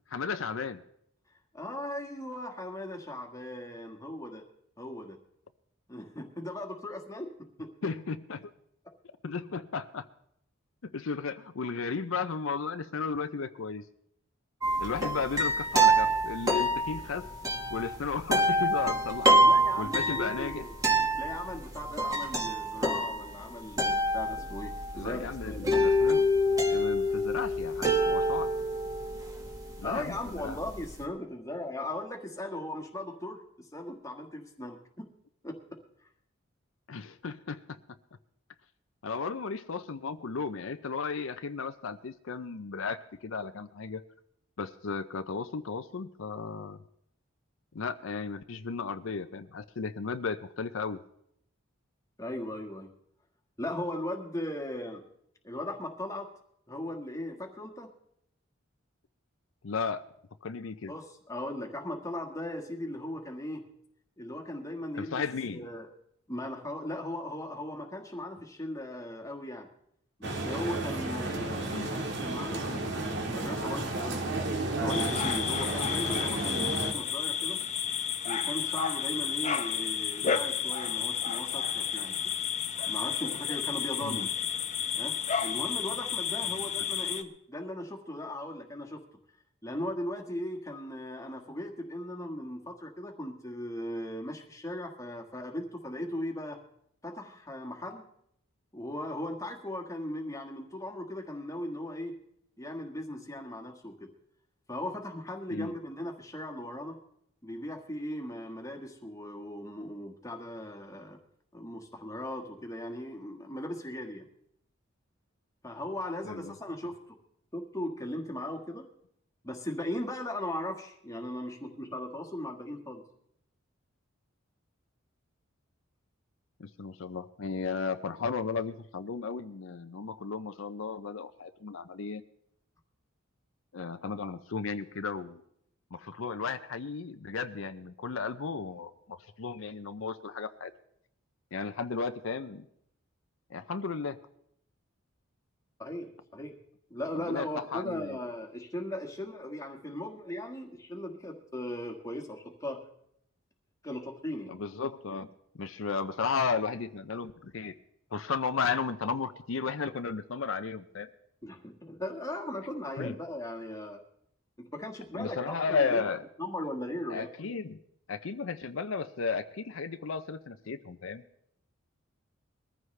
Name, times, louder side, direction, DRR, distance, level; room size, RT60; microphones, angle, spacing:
voice 1, 0.1-0.8 7.8-8.5 9.2-10.1 10.8-13.9 14.8-17.3 17.7-19.4 19.8-20.7 24.9-26.3 26.7-28.5 29.8-30.6 36.9-37.8 39.0-44.0 44.6-46.8 47.7-51.0 59.6-60.0 60.4-60.9 64.9-65.7 71.7-72.0 84.0-84.3 86.4-86.6 105.5-105.7 116.3-116.5 116.8-116.9 126.6-132.2 133.7-135.4 135.9-140.7 141.5-142.7 143.5-144.2 147.1-148.2 154.5-157.7 158.1-161.1 163.0-163.1 165.1-166.2 167.1-167.8 168.1-171.2, left 5 dB, 80° left, 10 dB, 0.6 m, -34 dB
voice 2, 1.5-4.4 4.8-5.2 5.9-7.9 19.4-25.7 29.8-35.1 35.4-35.8 52.2-52.9 53.6-55.0 55.4-56.3 56.7-57.9 60.9-63.6 64.2-65.1 65.5-65.9 66.3-69.7 70.2-74.3 74.8-77.6 78.2-82.2 82.9-84.3 84.9-89.0 89.6-96.6 97.0-98.0 98.7-102.1 102.6-104.1 104.7-107.0 107.4-111.2 111.5-114.2 115.6-117.0 117.5-118.9 119.4-123.0 145.8-146.5 146.9-152.8 153.8-154.6 161.4-164.0 164.6-166.0 166.4-167.3, left 1 dB, 15° left, 1 dB, 1.5 m, -38 dB
sound 1, 14.6-31.0, right 1 dB, 20° right, 1.7 m, -27 dB
King's Cross staion crowd atmos, 70.2-76.9, right 2 dB, 60° right, 1.8 m, -32 dB
sound 2, 74.9-87.2, left 8 dB, 35° left, 0.7 m, -32 dB
21.5 x 14.5 x 3.3 m, 0.73 s
head